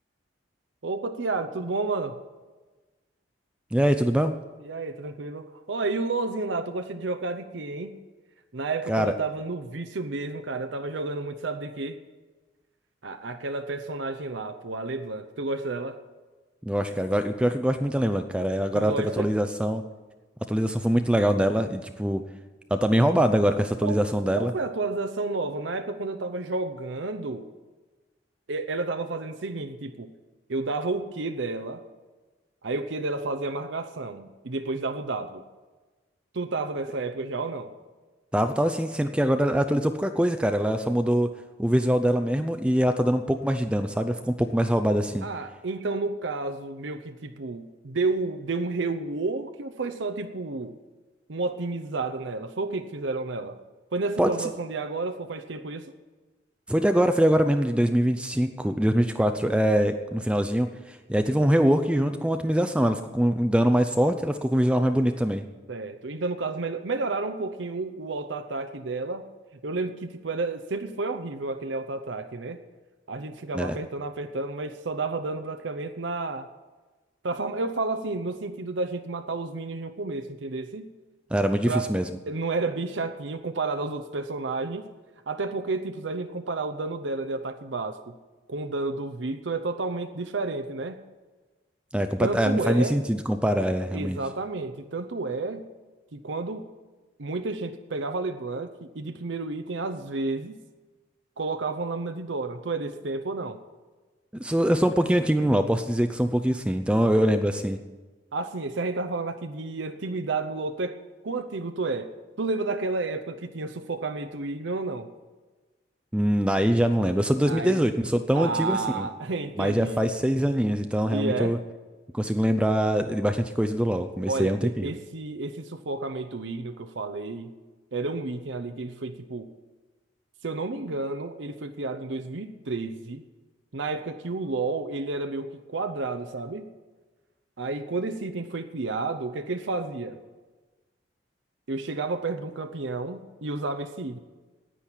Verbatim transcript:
Opa, Thiago, tudo bom, mano? E aí, tudo bem? E aí, tranquilo? Ó, e o LoLzinho lá, tu gosta de jogar de quê, hein? Na época quando eu Cara, tava no vício mesmo, cara, eu tava jogando muito, sabe de quê? A- aquela personagem lá, pô, a LeBlanc. Tu gosta dela? gosto, cara. Gosto- O pior é que eu gosto muito da Lembra, cara. Tu Agora ela teve gosta? atualização. A atualização foi muito legal dela. E, tipo, ela tá bem roubada agora com essa Qual, atualização qual foi a dela. atualização nova? Na época quando eu tava jogando, e- ela tava fazendo o seguinte, tipo, eu dava o Q dela, aí o Q dela fazia a marcação, e depois dava o W. Tu tava nessa época já ou não? Tava, tava assim, sendo que agora ela atualizou pouca coisa, cara. Ela só mudou o visual dela mesmo e ela tá dando um pouco mais de dano, sabe? Ela ficou um pouco mais roubada assim. Ah, então no caso, meio que tipo, deu, deu um rework ou foi só tipo uma otimizada nela? Foi o que que fizeram nela? Foi nessa Pode ser. atualização de agora ou foi faz tempo isso? Foi de agora, foi de agora mesmo, de dois mil e vinte e cinco, de dois mil e vinte e quatro, é, no finalzinho. E aí teve um rework junto com a otimização. Ela ficou com um dano mais forte, ela ficou com um visual mais bonito também. Certo. Então no caso mel- melhoraram um pouquinho o auto-ataque dela. Eu lembro que tipo, era, sempre foi horrível aquele auto-ataque, né? A gente ficava É. apertando, apertando, mas só dava dano praticamente na. Pra forma- eu falo assim, no sentido da gente matar os minions no começo, entendeu? Era muito difícil Pra- mesmo. não era bem chatinho comparado aos outros personagens. Até porque, tipo, se a gente comparar o dano dela de ataque básico com o dano do Victor, é totalmente diferente, né? É, completa- é, não Tanto faz nem é, sentido comparar, é, realmente. exatamente, tanto é que quando muita gente pegava a LeBlanc e de primeiro item, às vezes, colocava uma lâmina de Dora. Tu é desse tempo ou não? Eu sou, eu sou um pouquinho antigo no LoL, posso dizer que sou um pouquinho sim. Então eu lembro assim. Assim, se a gente tá falando aqui de antiguidade no LoL, tu é, quão antigo tu é? Tu lembra daquela época que tinha sufocamento Igni ou não? Hum, aí já não lembro. Eu sou de Aí, dois mil e dezoito, não sou tão antigo assim. ah, Mas já faz entendi. seis aninhos, então E realmente eu é, consigo lembrar de bastante coisa do LoL. Comecei há um olha, tempinho. esse esse sufocamento ígneo que eu falei era um item ali que ele foi tipo, se eu não me engano, ele foi criado em dois mil e treze, na época que o LoL ele era meio que quadrado, sabe? Aí quando esse item foi criado, o que é que ele fazia? Eu chegava perto de um campeão e usava esse item.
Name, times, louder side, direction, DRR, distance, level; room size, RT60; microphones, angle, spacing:
voice 1, 0.8-2.2 4.6-8.0 8.5-12.0 13.0-16.0 18.7-19.3 23.2-23.3 23.8-24.0 24.3-27.5 28.5-30.1 30.5-31.8 32.6-35.4 36.3-37.7 45.2-50.8 51.3-53.6 53.9-55.8 65.7-69.3 69.6-72.6 73.1-76.5 77.2-80.9 81.7-81.9 82.3-84.9 85.3-88.2 88.5-91.0 92.2-93.0 93.9-95.7 96.1-96.7 97.2-100.6 101.4-103.6 107.1-107.3 108.3-111.0 111.2-112.1 112.4-115.1 117.5-117.8 118.3-120.0 121.1-121.6 124.3-127.5 127.9-129.5 130.4-133.2 133.7-136.7 137.6-140.2 141.7-144.2, right 3 dB, 70° right, 8 dB, 0.7 m, -31 dB
voice 2, 3.7-4.3 8.9-9.1 16.6-19.8 20.4-22.2 22.7-24.5 38.3-41.3 41.6-45.3 54.2-54.5 56.7-65.4 73.5-73.8 81.3-82.1 91.9-94.2 104.4-107.8 116.1-119.1 119.6-121.6 122.1-124.9, equal, 5° right, 7 dB, 0.5 m, -23 dB
10.0 x 8.9 x 9.8 m, 1.3 s
head